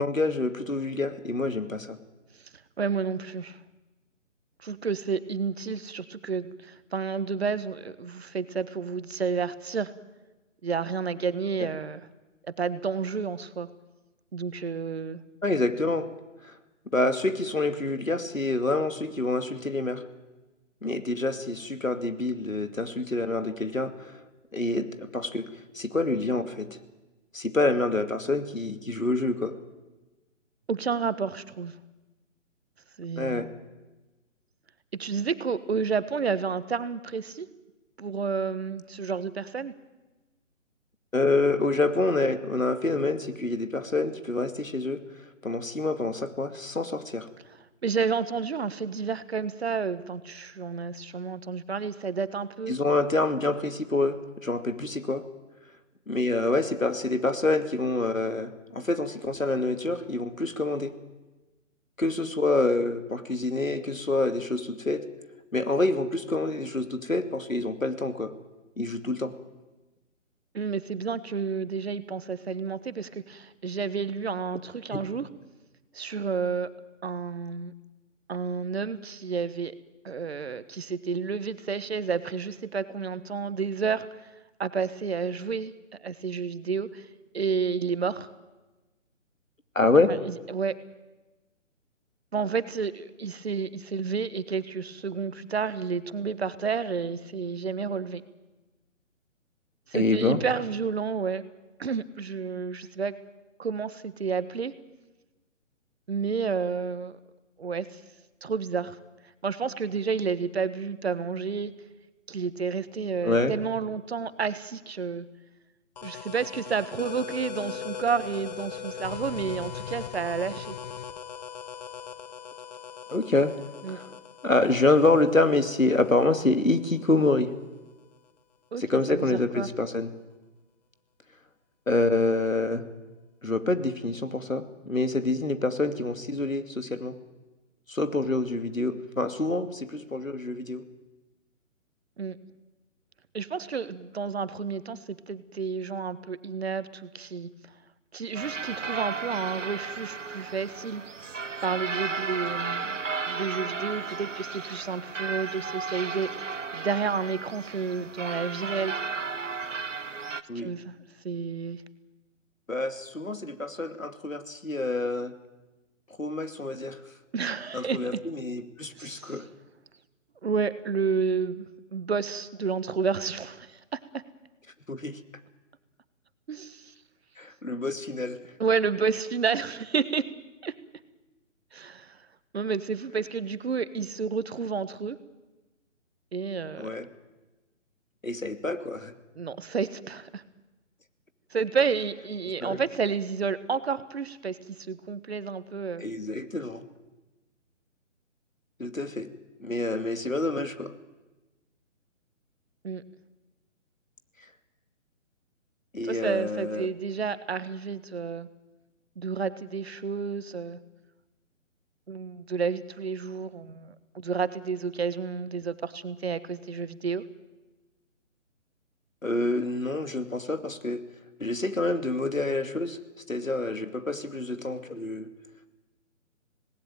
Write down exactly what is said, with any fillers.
Langage, heu, plutôt vulgaire et moi j'aime pas ça. Ouais, moi non plus. Je trouve que c'est inutile, surtout que, enfin, de base, heu, vous faites ça pour vous divertir. Il y a rien à gagner, Ouais. heu, il y a pas d'enjeu en soi. Donc heu, Ouais, exactement. Bah, ceux qui sont les plus vulgaires, c'est vraiment ceux qui vont insulter les mères. Mais déjà, c'est super débile de d'insulter la mère de quelqu'un et t parce que c'est quoi le lien, en fait? C'est pas la mère de la personne qui qui joue au jeu, quoi. aucun rapport, je trouve. Ouais, C'est ouais. Et tu disais qu'au au Japon, il y avait un terme précis pour, hem, ce genre de personnes? Heu, au Japon, on a on a un phénomène, c'est qu'il y a des personnes qui peuvent rester chez eux pendant six mois, pendant cinq mois sans sortir. Mais j'avais entendu un fait divers comme ça, heu, enfin, tu en as sûrement entendu parler, ça date un peu. Ils ont un terme bien précis pour eux, je me rappelle plus c'est quoi. Mais heu, ouais, c'est per c'est des personnes qui vont, heu en fait, en ce qui concerne la nourriture, ils vont plus commander. Que ce soit, heu, pour cuisiner, que ce soit des choses toutes faites. Mais en vrai, ils vont plus commander des choses toutes faites parce qu'ils ont pas le temps, quoi. Ils jouent tout le temps. Mmh, mais c'est bien que déjà ils pensent à s'alimenter parce que j'avais lu un truc un jour sur, heu, un un homme qui avait, heu, qui s'était levé de sa chaise après je sais pas combien de temps, des heures à passer à jouer à ces jeux vidéo et il est mort. Ah ouais? Enfin, il ouais. Enfin, en fait, heu, il s'est il s'est levé et quelques secondes plus tard, il est tombé par terre et il s'est jamais relevé. Eh C'était ben, hyper violent, ouais. Je je sais pas comment c'était appelé, mais heu, ouais, c'est trop bizarre. Moi, je pense que déjà, il avait pas bu, pas mangé, qu'il était resté, heu, ouais. tellement longtemps assis que je sais pas ce que ça a provoqué dans son corps et dans son cerveau, mais en tout cas, ça a lâché. OK. Mmh. Ah, je viens de voir le terme et c'est apparemment c'est hikikomori. C'est OK, comme ça ça veut qu'on les dire appelle quoi? ces personnes. Heu, je vois pas de définition pour ça, mais ça désigne les personnes qui vont s'isoler socialement, soit pour jouer aux jeux vidéo enfin souvent, c'est plus pour jouer aux jeux vidéo. Mmh. Et je pense que dans un premier temps, c'est peut-être des gens un peu inaptes ou qui qui juste qui trouvent un peu un refuge plus facile par le biais des, mmh, des jeux vidéo. Peut-être que c'est plus simple pour eux de socialiser derrière un écran que dans la vie réelle. Parce que Oui. c'est Bah, souvent, c'est des personnes introverties, heu, pro max, on va dire. Introverties, mais plus, plus, quoi. ouais, le boss de l'introversion. Oui, le boss final. Ouais, le boss final. Non, mais c'est fou parce que du coup, ils se retrouvent entre eux et heu, Ouais et ça aide pas, quoi. non, ça aide pas. Ça aide pas et et en fait, ça les isole encore plus parce qu'ils se complaisent un peu, heu Exactement, tout à fait. Mais heu, mais c'est bien dommage, quoi mmh. Toi, et ça ça t'est heu, déjà arrivé de de rater des choses, heu, ou de la vie de tous les jours, ou ou de rater des occasions, des opportunités à cause des jeux vidéo? heu, non, je ne pense pas parce que j'essaie quand même de modérer la chose. C'est-à-dire, heu, je vais pas passer plus de temps que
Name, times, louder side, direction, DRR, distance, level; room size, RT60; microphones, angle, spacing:
voice 1, 0.0-2.0 15.4-16.1 16.4-16.5 16.9-20.0 20.8-24.2 24.5-25.5 25.7-26.8 27.3-29.6 33.2-33.5 41.1-45.0 45.4-47.3 52.7-55.2 56.1-60.9 62.0-65.0 65.5-68.3 68.8-69.3 74.9-75.0 89.7-90.1 99.9-100.4 113.2-113.5 123.1-123.5 123.9-124.1 124.4-127.5 128.8-130.1 131.9-132.8 133.4-137.2 137.9-140.8 160.5-160.7 162.7-165.3 166.2-167.0 167.7-169.5 174.9-175.2 177.4-178.4 186.8-187.1 188.2-189.1 192.6-192.8 196.0-196.8 198.8-199.3 199.6-200.9 205.9-206.9 219.2-221.0 221.4-223.0 223.3-225.3, left 2 dB, 85° left, 10 dB, 2.6 m, -27 dB
voice 2, 2.8-3.6 4.6-9.9 10.6-12.1 12.5-13.7 14.3-15.2 30.7-31.8 33.0-33.5 34.9-37.5 38.0-39.7 47.8-52.7 70.5-75.3 75.9-76.7 77.0-77.7 78.3-79.8 80.0-84.1 84.6-85.7 86.0-87.1 87.3-88.3 90.1-90.8 92.3-98.2 99.9-101.5 101.8-103.2 103.6-104.7 106.1-107.2 107.6-108.0 108.4-109.0 109.4-111.7 112.3-115.3 116.0-120.7 123.8-124.0 128.7-129.7 142.2-142.4 143.3-147.5 148.1-151.1 151.6-153.0 153.3-158.9 160.5-160.9 161.2-161.8 167.3-168.3 169.0-169.4 170.4-174.2 176.5-176.9 178.6-180.3 180.6-180.8 181.7-182.2 182.5-185.2 186.3-186.9 189.3-190.4 191.5-196.1 202.8-203.0 206.0-208.5 209.2-210.8 212.1-217.3, right 5 dB, 55° right, 14 dB, 1.5 m, -30 dB
sound 1, 116.0-127.3, left 8 dB, 35° left, 1.2 m, -40 dB
sound 2, 148.3-160.4, right 4 dB, 70° right, 1.3 m, -34 dB
26.5 x 19.0 x 9.3 m, 1.1 s
figure-of-eight pair, 145°, 39 cm